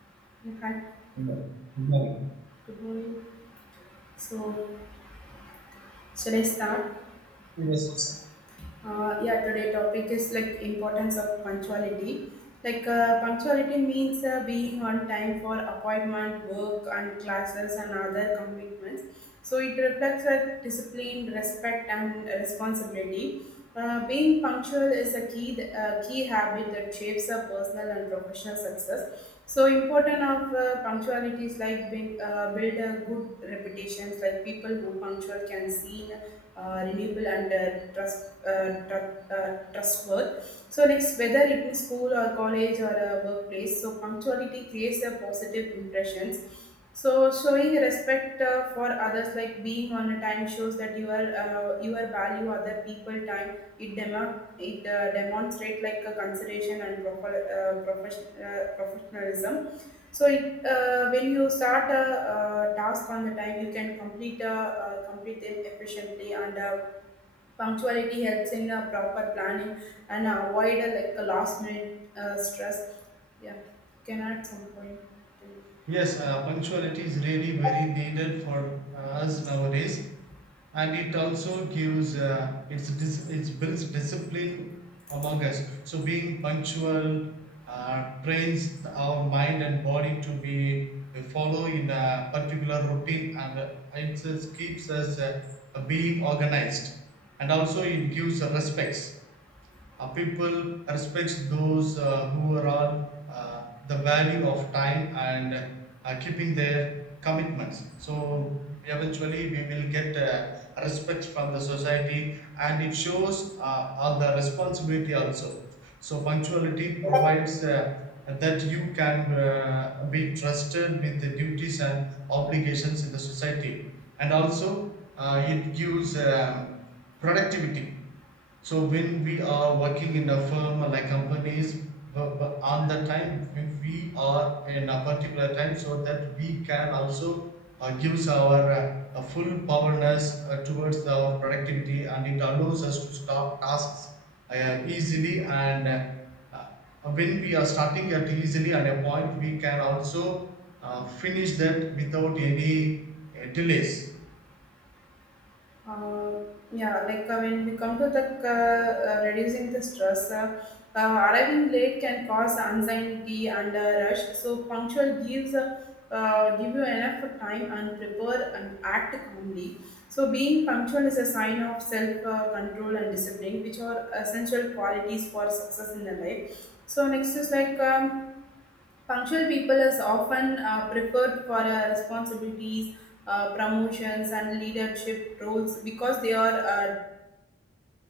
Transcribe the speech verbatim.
Okay. Yeah. Good morning. Good morning. So, should I start? Yes, yes. Uh, yeah, today topic is like importance of punctuality. Like uh, punctuality means uh, being on time for appointment, work, and classes and other commitments. So it reflects like discipline, respect, and responsibility. Uh, being punctual is a key uh, key habit that shapes a personal and professional success. So important of uh, punctuality is like being, uh, build a good reputations. Like people who punctual can see uh, renewable and uh, trust, uh, tr- uh, trustworthy. So next, whether it is school or college or a workplace, so punctuality creates a positive impressions. So showing respect uh, for others, like being on a time, shows that you are uh, you are value other people time. It demo it uh, demonstrate like a consideration and proper uh, profession, uh, professionalism. So it, uh, when you start a, uh task on the time, you can complete uh, uh, complete them efficiently, and uh, punctuality helps in uh, proper planning and avoid uh, like a last minute uh, stress. Yeah, can add some point. To Yes, uh, punctuality is really very needed for uh, us nowadays, and it also gives uh, it's dis- it builds discipline among us. So being punctual uh, trains our mind and body to be uh, follow in a particular routine, and uh, it just keeps us uh, uh, being organized, and also it gives uh, respects. Uh, people respect those uh, who are all uh, the value of time and uh, keeping their commitments. So eventually we will get uh, respect from the society, and it shows uh, all the responsibility also. So punctuality provides uh, that you can uh, be trusted with the duties and obligations in the society, and also uh, it gives um, productivity. So when we are working in a firm like companies, bu- bu- on the time when we are in a particular time, so that we can also uh, gives our uh, a full powerness uh, towards our productivity, and it allows us to start tasks uh, easily, and uh, uh, when we are starting it easily at a point, we can also uh, finish that without any uh, delays. Uh, yeah, like uh, when we come to the uh, uh, reducing the stress, uh, uh, arriving late can cause anxiety and uh, rush. So punctual gives uh, uh, give you enough time and prepare and act calmly. So being punctual is a sign of self uh, control and discipline, which are essential qualities for success in the life. So next is like. Um, Punctual people is often uh, preferred for uh, responsibilities, uh, promotions, and leadership roles because they are uh,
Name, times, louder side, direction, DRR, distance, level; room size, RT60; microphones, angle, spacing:
voice 1, 0.4-0.8 2.8-3.2 4.3-4.6 6.2-6.8 8.0-8.1 8.8-12.2 12.6-19.0 19.5-23.3 23.8-29.0 29.6-36.2 36.6-38.1 38.4-39.0 39.3-40.3 40.8-46.3 47.0-53.5 53.8-54.3 54.6-59.6 60.2-66.8 67.6-69.7 70.1-71.8 72.2-72.7 73.4-73.5 74.1-75.0 75.4-75.6 77.6-77.8 117.0-117.2 155.9-156.4 156.7-160.5 160.9-165.7 166.1-167.1 167.4-169.7 170.2-175.6 175.9-176.4 177.0-178.1 179.1-182.8 183.3-186.9, equal, 5° left, -2 dB, 0.3 m, -28 dB
voice 2, 1.8-2.1 7.6-7.9 75.9-80.1 80.7-84.7 85.1-87.3 87.7-90.8 91.1-95.4 95.7-96.9 97.4-99.1 100.0-103.0 103.3-105.7 106.0-106.9 107.2-110.5 110.8-115.5 116.0-117.9 118.3-123.8 124.2-124.9 125.2-126.7 127.2-127.9 128.6-137.4 137.8-144.1 144.5-146.0 146.5-146.7 147.0-150.4 150.8-153.0 153.3-154.1, right 3 dB, 70° right, 4 dB, 0.3 m, -27 dB
2.4 x 2.2 x 2.3 m, 0.90 s
head